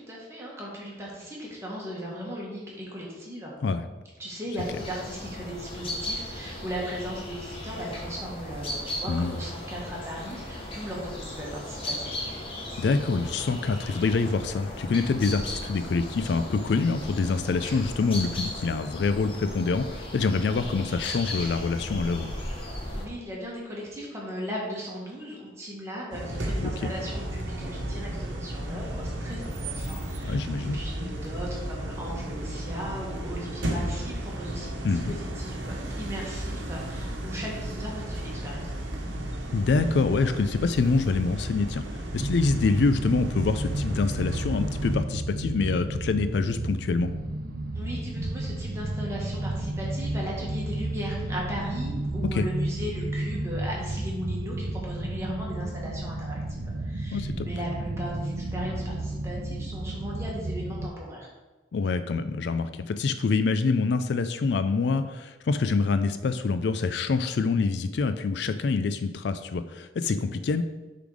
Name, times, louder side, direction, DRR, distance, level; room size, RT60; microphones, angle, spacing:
voice 1, 0.0-3.5 4.2-12.1 22.9-38.7 47.7-61.3, equal, 15° right, -4 dB, 1.6 m, -37 dB
sound 1, 4.5-23.0, left 1 dB, 30° left, 1.2 m, -36 dB
voice 2, 9.1-9.4 12.8-22.3 26.6-26.9 30.2-30.8 34.8-35.1 39.5-47.1 52.3-52.5 57.1-57.5 61.7-70.6, left 4 dB, 65° left, 11 dB, 0.4 m, -26 dB
sound 2, 26.1-45.0, right 1 dB, 90° right, 1.1 m, -34 dB
sound 3, 42.2-60.9, right 2 dB, 50° right, 0.5 m, -32 dB
6.9 x 3.8 x 4.9 m, 1.2 s
head